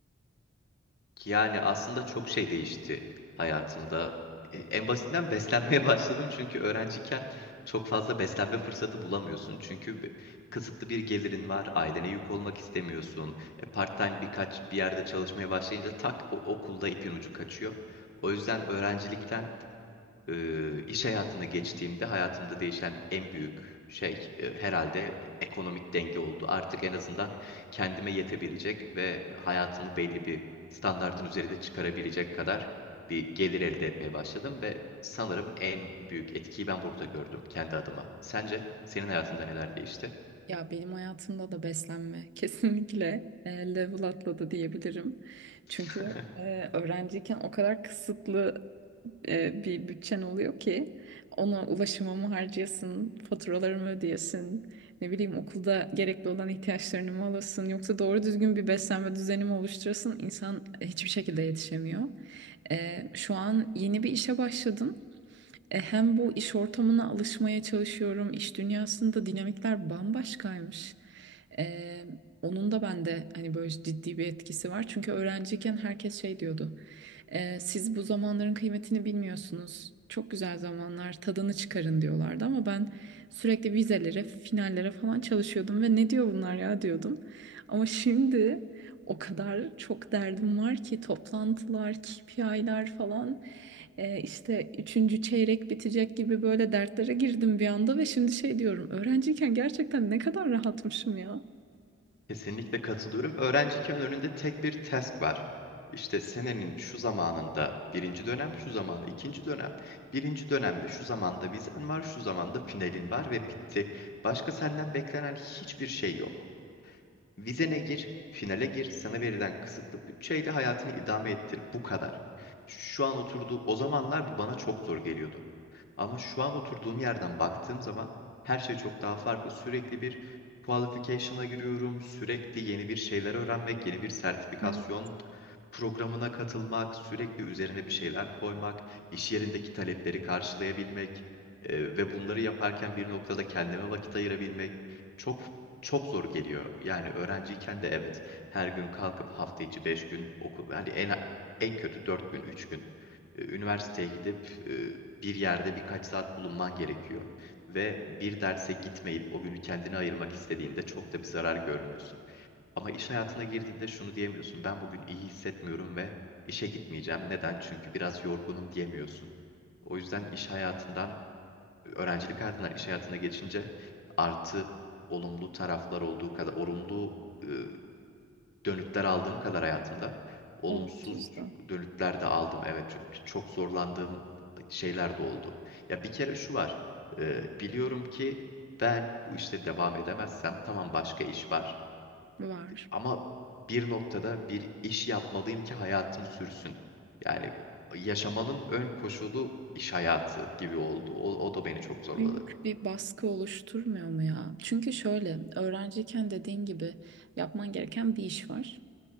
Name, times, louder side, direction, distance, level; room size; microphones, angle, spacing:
voice 1, 1.2-3.0 3.4-4.1 4.5-19.5 20.3-25.1 25.5-30.4 30.7-32.6 33.1-40.1 45.7-46.2 102.3-105.4 105.9-113.4 113.7-116.3 116.8-117.0 117.4-118.1 118.3-125.4 125.7-128.1 128.4-130.4 130.6-141.1 141.6-145.5 145.8-151.2 151.6-152.8 153.3-162.5 162.8-166.1 166.5-169.3 169.9-171.1 171.8-173.9 174.2-174.7 175.1-177.1 177.4-177.8 178.6-181.1 181.6-184.2 184.7-186.7 187.2-188.4 188.8-191.7 192.9-193.2 193.7-196.7 197.2-197.5 197.9-202.4, left 3 dB, 55° left, 1.3 m, -34 dB
voice 2, 40.5-48.6 49.0-65.0 65.7-101.5 134.6-134.8 180.7-181.6 192.4-192.9 202.2-208.8, right 5 dB, 60° right, 0.5 m, -31 dB
25.0 x 16.5 x 7.6 m
head